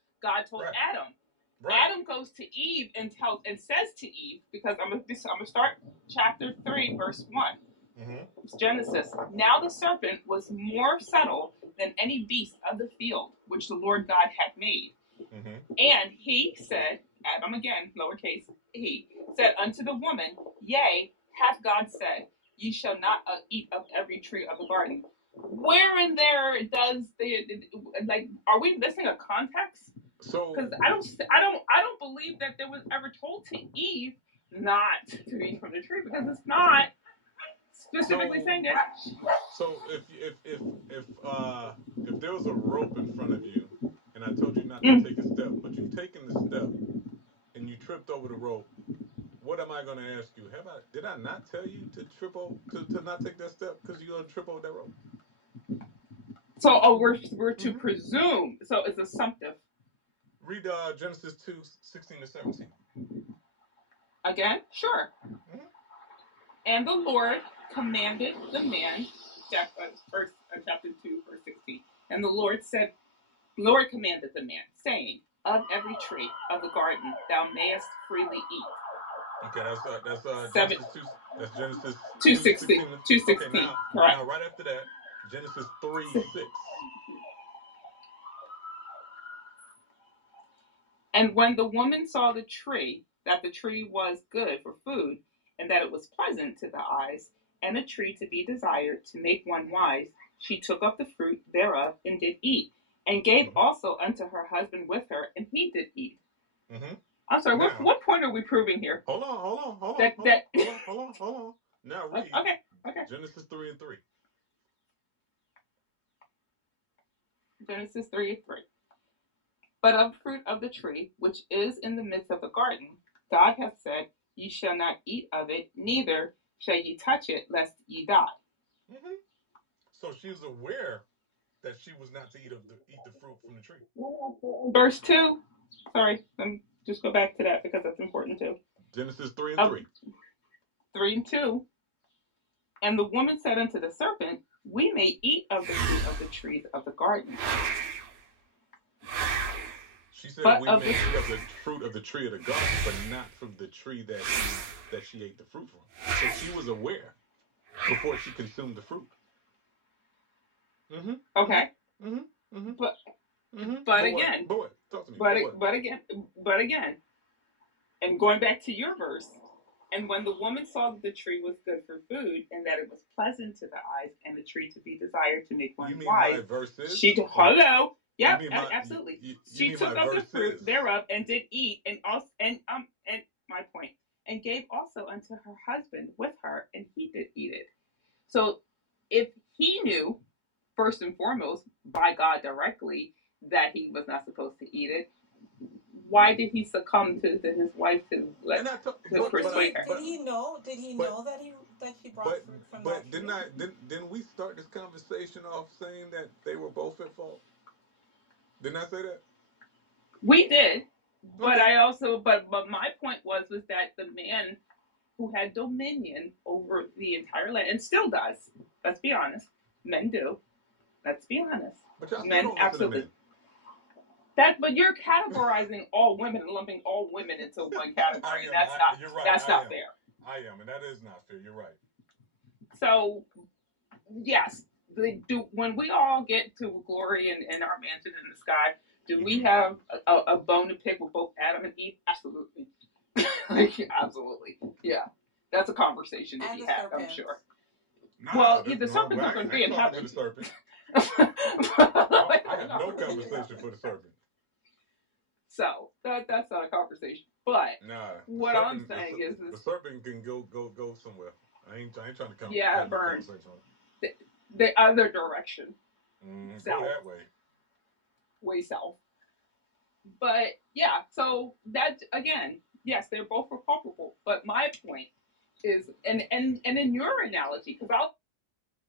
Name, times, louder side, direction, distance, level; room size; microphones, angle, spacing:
voice 1, 0.2-1.0 1.7-4.4 4.6-5.7 6.1-7.5 8.1-8.2 8.5-11.5 11.8-14.9 15.8-17.0 17.2-18.4 18.7-20.4 20.6-21.1 21.3-22.2 22.6-25.0 25.4-29.7 30.6-34.1 34.5-36.9 37.4-37.5 37.9-39.6 40.6-40.7 42.0-43.5 44.2-44.4 44.8-45.9 46.3-46.9 52.9-53.0 55.7-55.8 56.6-59.5 62.4-62.5 63.0-63.2 64.2-65.3 66.6-70.3 70.5-71.4 71.7-71.8 72.1-72.9 73.6-75.2 75.4-80.0 80.5-80.8 81.5-81.8 82.2-84.1 85.5-85.7 86.1-86.2 86.7-87.7 88.2-89.4 91.1-93.0 93.3-94.6 94.9-95.1 95.6-97.2 97.6-100.0 100.4-100.9 101.2-102.6 103.1-106.1 107.3-109.0 110.0-110.9 112.1-112.5 112.9-113.0 117.7-118.6 119.8-122.2 122.5-123.0 123.3-124.0 124.4-126.3 126.6-128.3 134.0-135.4 135.9-136.6 136.9-138.5 139.6-139.7 140.9-141.6 142.8-144.4 144.6-146.6 147.0-147.4 150.4-150.9 161.4-161.6 162.8-162.9 163.9-164.4 165.2-166.9 168.0-169.3 169.9-172.8 173.2-176.4 176.9-177.9 178.2-179.0 179.5-183.2 183.5-183.9 184.3-187.6 188.3-188.5 189.1-189.2 189.6-190.1 190.8-191.6 191.9-193.0 193.4-195.0 195.9-198.6 199.1-199.8 210.2-210.8 211.2-214.5 215.2-218.3 218.8-219.4 219.8-220.3 221.0-221.7 222.2-223.0 224.4-228.9 229.2-229.9 232.8-233.4 234.1-234.6 235.0-238.7 239.1-242.6 243.2-245.1 245.5-247.3 248.3-250.0 250.9-252.8 253.3-253.4 255.6-257.2 257.5-257.7 258.3-259.5 262.5-263.2 264.5-265.7 266.7-266.9 268.4-268.9 270.2-272.6 272.8-273.4 273.7-275.0 275.6-278.0, left 2 dB, 55° left, 1.0 m, -27 dB
voice 2, 8.0-8.3 15.3-15.6 30.2-30.7 38.0-38.6 39.6-40.6 40.9-41.8 42.0-43.7 44.1-45.1 45.4-46.7 47.5-48.6 49.4-54.9 56.9-57.2 57.6-57.8 58.9-59.0 60.4-62.7 65.5-65.7 79.4-81.0 81.4-82.5 82.8-83.0 83.4-83.7 84.1-84.8 85.2-86.8 106.7-107.0 107.5-107.9 109.1-111.5 111.8-112.4 113.0-114.0 128.9-129.2 129.9-131.0 131.6-133.8 138.9-139.8 150.1-154.6 154.9-155.8 156.1-157.1 157.9-159.0 160.9-161.2 161.4-161.6 162.0-162.3 162.5-162.7 163.5-165.5 175.8-177.0 177.3-177.5 178.3-180.7 198.6-200.1 201.0-201.1 202.2-207.4 208.6-209.2 211.4-211.7 222.0-223.1 225.3-225.7 227.2-227.5 227.7-229.7 230.2-231.7 239.2-239.5 248.2-250.5 252.2-254.1 257.8-261.3 261.7-263.6 266.2-267.3, right 6 dB, 65° right, 0.9 m, -37 dB
sound 1, 145.6-146.4 147.3-148.1 149.0-149.9 150.8-151.6 152.4-153.2 154.2-155.1 156.0-156.7 157.7-158.4, right 5 dB, 85° right, 1.3 m, -31 dB
voice 3, 199.2-203.3 246.4-247.2 253.0-253.4, equal, 40° right, 0.6 m, -38 dB
3.3 x 2.3 x 2.9 m
omnidirectional pair, 1.9 m